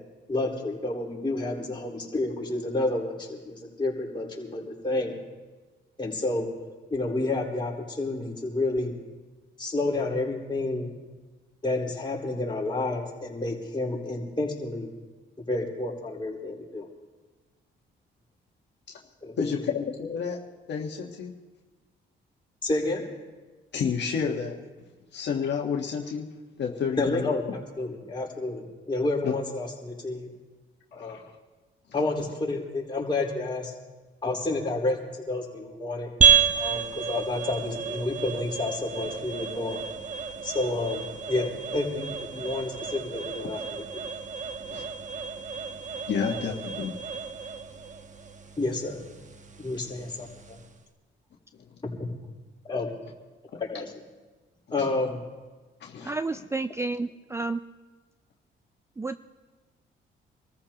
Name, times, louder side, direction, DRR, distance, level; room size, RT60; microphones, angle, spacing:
voice 1, 0.3-5.1 6.0-6.5 6.9-8.9 9.6-10.9 11.6-14.9 15.5-16.9 19.2-19.3 22.6-23.0 27.0-27.4 27.8-30.3 30.9-31.2 31.9-33.7 34.2-36.1 36.6-39.8 40.4-43.8 48.6-49.0 49.6-50.6 52.6-52.9 53.7-53.9 54.7-55.2, left 2 dB, 25° left, -4 dB, 4.8 m, -30 dB
voice 2, 19.4-20.4 20.7-21.3 23.7-24.6 25.1-26.3 26.6-27.3 29.2-29.3 31.0-31.2 44.7-44.8 46.1-46.9 54.8-54.9 55.8-56.2, left 6 dB, 60° left, 0 dB, 1.4 m, -30 dB
sound 1, 36.2-50.8, right 7 dB, 40° right, 1.1 m, -30 dB
voice 3, 56.0-57.6 59.0-59.2, right 3 dB, 15° right, 12 dB, 0.4 m, -31 dB
26.5 x 14.5 x 3.0 m, 1.3 s
cardioid pair, 90°, 20 cm